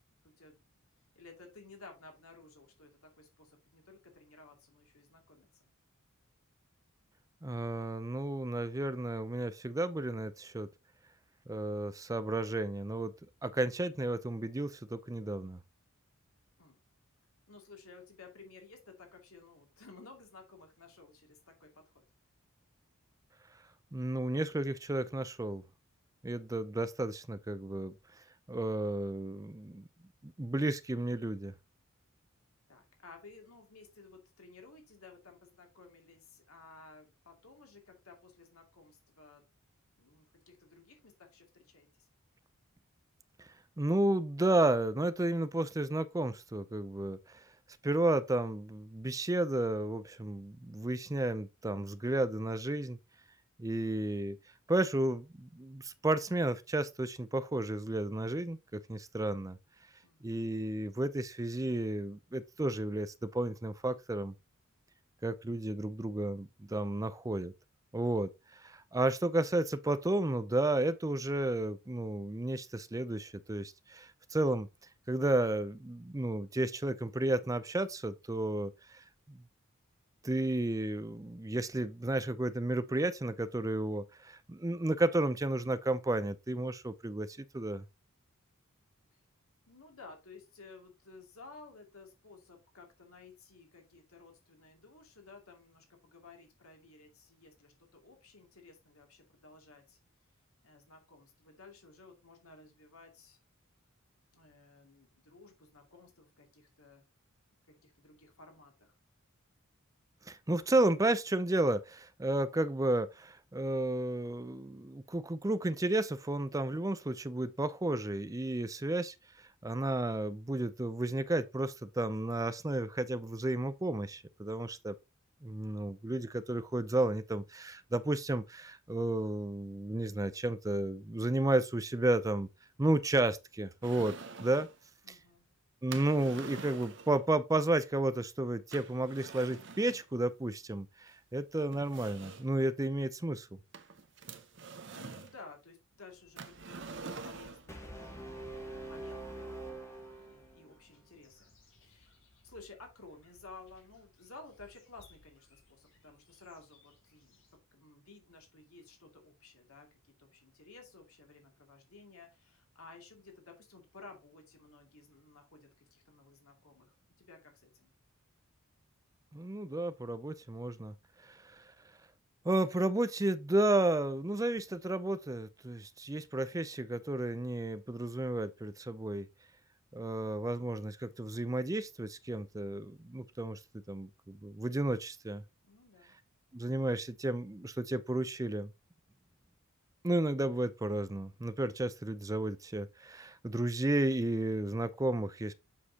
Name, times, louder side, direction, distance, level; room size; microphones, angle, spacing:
voice 1, 0.2-0.6 1.1-5.6 16.6-16.8 17.5-22.0 32.7-39.4 40.0-42.1 60.0-60.2 89.7-100.0 100.6-103.4 104.3-107.0 107.7-108.9 135.0-135.5 144.6-148.0 148.6-149.6 150.2-151.5 151.8-152.1 152.4-159.9 160.2-167.9 185.6-186.2, left 3 dB, 90° left, 2.5 m, -55 dB
voice 2, 7.4-10.7 11.5-13.1 13.4-15.6 23.9-25.6 26.2-27.9 28.5-29.9 30.2-31.5 43.4-43.5 43.8-47.4 47.8-53.0 53.6-54.4 54.7-59.6 60.2-64.3 65.2-67.5 67.9-74.7 75.1-79.4 80.2-87.8 110.3-124.9 125.4-132.5 132.8-134.1 134.4-134.7 135.1-135.2 135.8-143.5 169.3-170.9 171.2-171.7 172.4-179.3 179.9-185.4 186.5-188.7 190.0-195.5, right 1 dB, 15° right, 0.5 m, -32 dB
sound 1, 133.8-134.8 135.9-137.2 138.7-140.0 141.1-141.2 141.7-142.6 143.7-145.4 146.4-147.7, right 4 dB, 55° right, 0.9 m, -46 dB
sound 2, 146.1-157.6, left 2 dB, 60° left, 2.6 m, -63 dB
Brass instrument, 147.7-150.8, right 2 dB, 15° left, 1.4 m, -44 dB
7.3 x 6.5 x 2.9 m
head